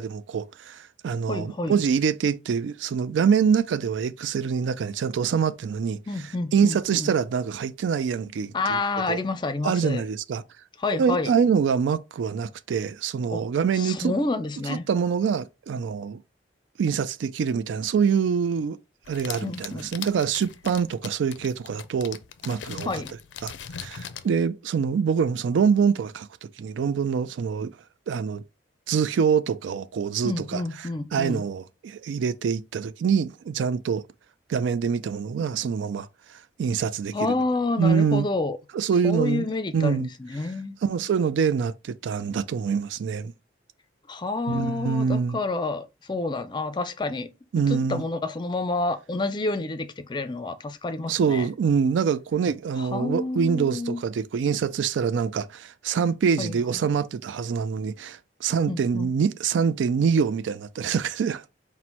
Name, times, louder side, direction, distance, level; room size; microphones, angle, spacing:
voice 1, 0.0-6.0 6.5-8.8 9.1-9.2 9.6-10.4 11.0-14.1 14.7-16.2 16.8-18.8 19.1-22.2 22.4-22.9 23.4-23.5 23.8-26.3 26.6-27.7 28.1-28.4 28.9-30.6 31.1-34.0 34.5-37.2 37.8-38.3 38.7-39.4 39.7-40.1 40.8-43.3 44.5-45.4 47.5-48.0 51.1-61.4, right 6 dB, 90° right, 0.3 m, -25 dB
voice 2, 1.3-1.8 6.1-7.1 8.5-10.0 10.8-11.3 13.3-13.4 13.7-14.9 19.4-19.9 22.8-23.1 30.2-31.4 37.1-38.6 39.0-40.8 44.1-47.3 47.6-51.5 52.8-54.0 56.4-56.8 58.7-59.1, left 3 dB, 25° left, 0.4 m, -29 dB
sound 1, 19.0-24.3, left 8 dB, 85° left, 0.4 m, -40 dB
4.3 x 2.1 x 4.3 m
head